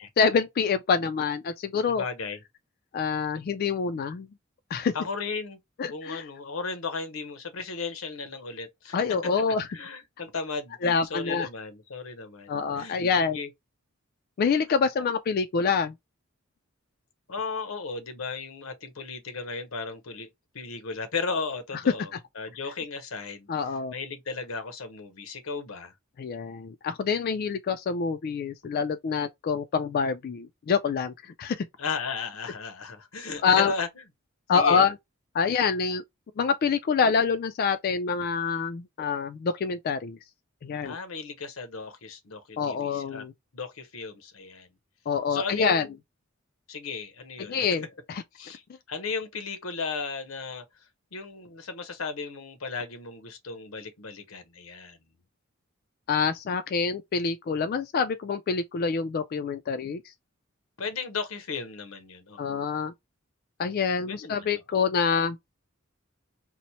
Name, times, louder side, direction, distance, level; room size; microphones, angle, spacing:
voice 1, 0.2-2.0 2.9-4.3 4.7-4.9 5.8-6.2 8.9-9.7 10.8-11.5 12.5-13.4 14.4-15.9 23.5-23.9 26.2-31.6 33.4-33.7 34.5-34.9 35.3-36.0 36.4-40.2 40.6-40.9 42.6-43.3 45.1-45.8 47.4-48.2 56.1-60.0 62.4-62.9 63.6-65.4, left 5 dB, 50° left, 0.3 m, -26 dB
voice 2, 1.9-2.4 4.9-5.6 5.9-8.9 9.7-13.5 17.3-20.3 20.5-23.5 23.9-25.9 31.8-33.9 34.5-34.9 40.8-43.2 43.5-44.7 45.3-45.9 46.7-47.7 48.3-50.6 51.1-55.0 60.8-62.5 64.1-64.6, left 4 dB, 85° left, 0.8 m, -35 dB
2.9 x 2.1 x 4.1 m
head